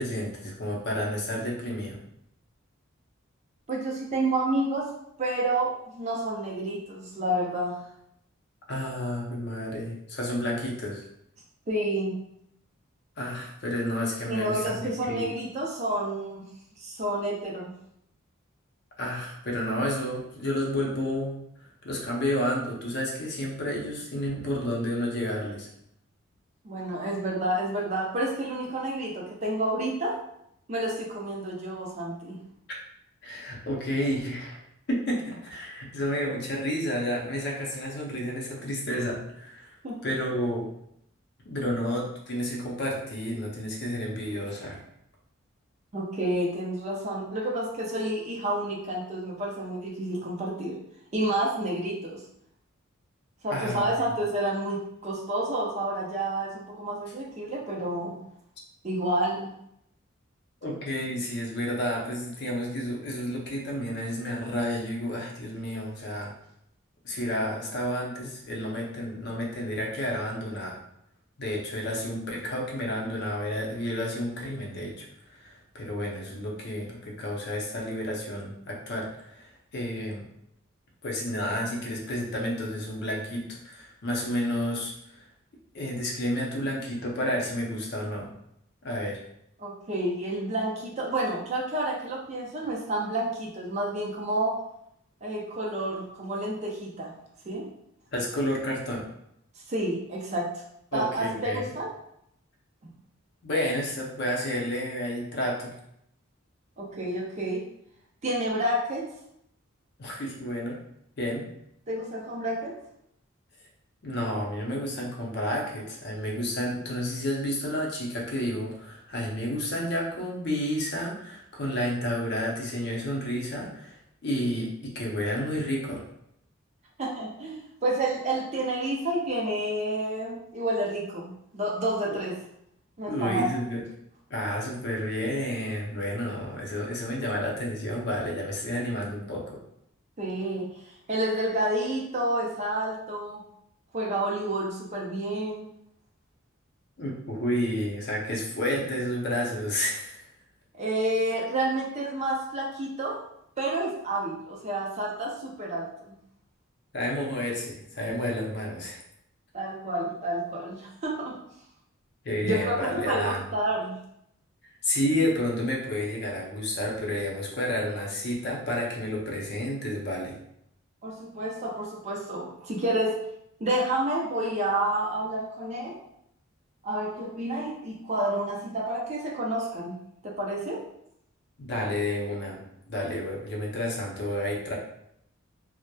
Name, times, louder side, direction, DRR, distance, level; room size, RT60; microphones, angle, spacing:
voice 1, 0.0-2.0 8.7-11.0 13.2-15.2 19.0-21.4 21.8-25.7 32.7-32.8 33.2-34.6 34.9-39.7 40.0-40.7 41.4-44.8 53.5-53.8 60.6-66.3 67.0-70.8 71.4-80.3 81.0-85.3 85.7-88.3 88.8-89.2 98.1-99.1 100.9-101.6 103.4-105.7 110.0-110.8 111.2-111.5 114.0-124.0 124.2-126.0 132.1-132.2 133.1-133.8 134.3-139.6 147.0-150.3 156.9-159.0 162.2-163.4 164.8-170.4 181.6-182.6 182.9-184.7, equal, 55° left, -1 dB, 0.6 m, -30 dB
voice 2, 3.7-4.9 5.2-7.8 11.7-12.1 14.3-16.5 16.8-17.7 26.6-30.2 30.7-32.4 39.8-40.0 45.9-50.8 51.1-52.2 53.4-58.2 58.8-59.5 89.6-94.6 95.2-97.1 97.4-97.7 99.7-100.5 100.9-101.9 106.8-107.7 108.2-109.1 111.9-112.8 127.0-132.3 133.0-133.5 140.2-140.7 141.1-143.4 143.9-145.7 150.8-153.2 153.6-156.1 159.5-161.4 162.4-164.0 171.0-173.2 173.6-176.0 176.8-179.9 180.2-180.8, right 1 dB, 35° right, -2 dB, 0.4 m, -29 dB
2.8 x 2.0 x 2.2 m, 0.74 s
head